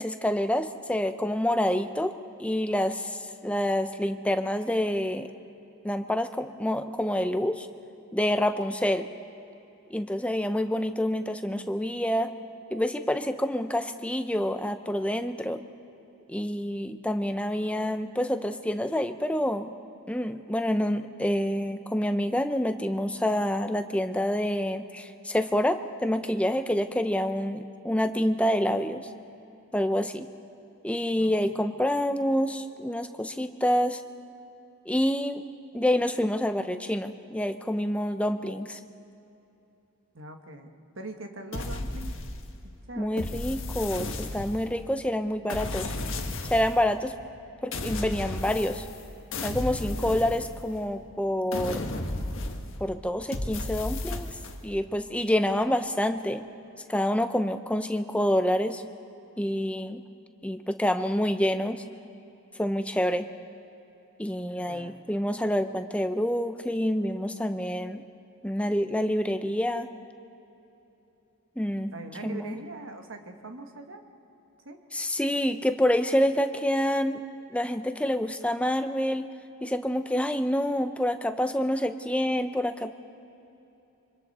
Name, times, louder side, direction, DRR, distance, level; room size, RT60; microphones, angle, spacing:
voice 1, 0.0-2.1 2.4-5.3 5.8-7.7 8.1-9.1 9.9-12.3 12.7-15.6 16.3-19.7 20.1-29.0 29.7-30.3 30.8-34.0 34.9-35.4 35.7-38.8 43.0-45.9 46.5-47.1 47.6-48.8 49.4-51.9 52.8-54.3 54.6-56.4 56.9-58.8 59.4-60.0 60.4-61.8 62.6-63.2 64.2-68.0 68.4-69.9 71.6-71.9 72.2-72.5 74.9-77.2 77.5-79.3 79.6-82.9, left 1 dB, 5° left, 9 dB, 0.6 m, -27 dB
voice 2, 31.2-31.6 40.1-42.2 42.6-43.2 64.5-65.0 71.9-74.0 74.6-74.8, right 2 dB, 60° right, 5 dB, 1.5 m, -42 dB
sound 1, 41.5-42.6 43.2-44.8 45.5-46.8 47.7-49.0 49.3-50.9 51.5-52.9 53.3-54.6, left 2 dB, 60° left, 1.5 m, -34 dB
26.0 x 24.5 x 4.2 m, 2.9 s
head